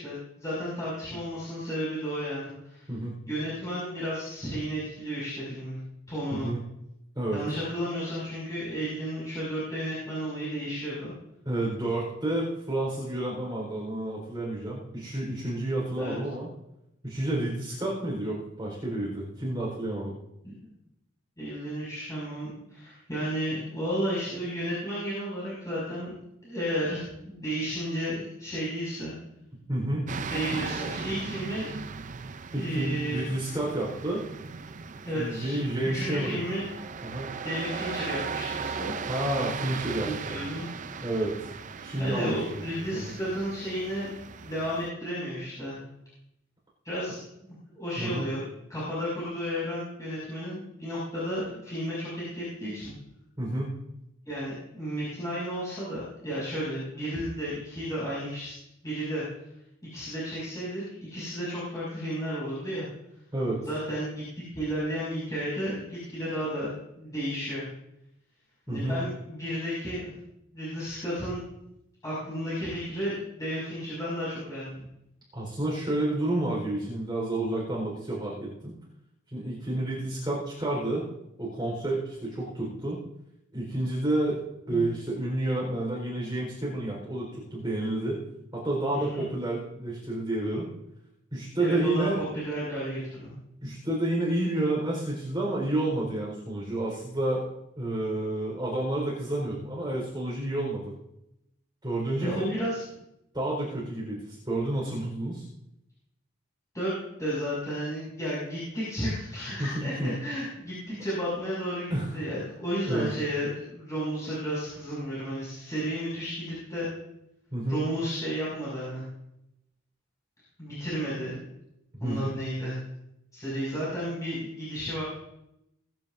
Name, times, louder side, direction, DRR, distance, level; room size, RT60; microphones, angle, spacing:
voice 1, 0.0-2.9 3.3-5.8 6.1-6.5 7.3-11.1 16.0-16.1 20.4-20.7 21.4-26.1 26.4-29.2 30.2-31.7 32.5-33.3 35.0-36.7 37.4-38.9 40.0-40.7 42.0-44.1 44.4-45.8 46.8-52.9 54.2-58.5 58.8-59.2 59.9-60.8 61.1-62.9 63.7-66.7 67.0-67.7 68.7-70.1 70.5-71.4 72.0-74.8 84.7-84.8 88.9-89.3 91.6-93.3 102.2-102.8 106.7-106.9 107.2-116.9 117.7-119.0 120.6-121.4 122.0-122.7 123.3-125.0, equal, 15° left, -10 dB, 6.0 m, -33 dB
voice 2, 6.3-6.6 7.1-7.4 11.5-16.5 17.0-20.1 29.7-30.1 32.5-34.2 35.1-36.4 37.0-37.3 39.1-40.4 41.0-41.5 41.8-42.6 42.9-43.1 48.0-48.3 53.4-53.8 63.3-63.6 68.7-69.0 75.3-78.7 79.3-81.0 81.4-83.0 83.5-84.4 84.7-88.2 88.5-90.7 91.3-92.2 93.6-97.4 97.8-100.9 101.8-102.6 103.3-105.4 109.6-110.1 111.9-112.2 112.8-113.1 117.5-117.8 122.0-122.4, right 1 dB, 20° right, -4 dB, 4.2 m, -30 dB
sound 1, 30.1-44.9, right 5 dB, 40° right, 0.5 m, -38 dB
22.0 x 10.5 x 2.6 m, 0.83 s
head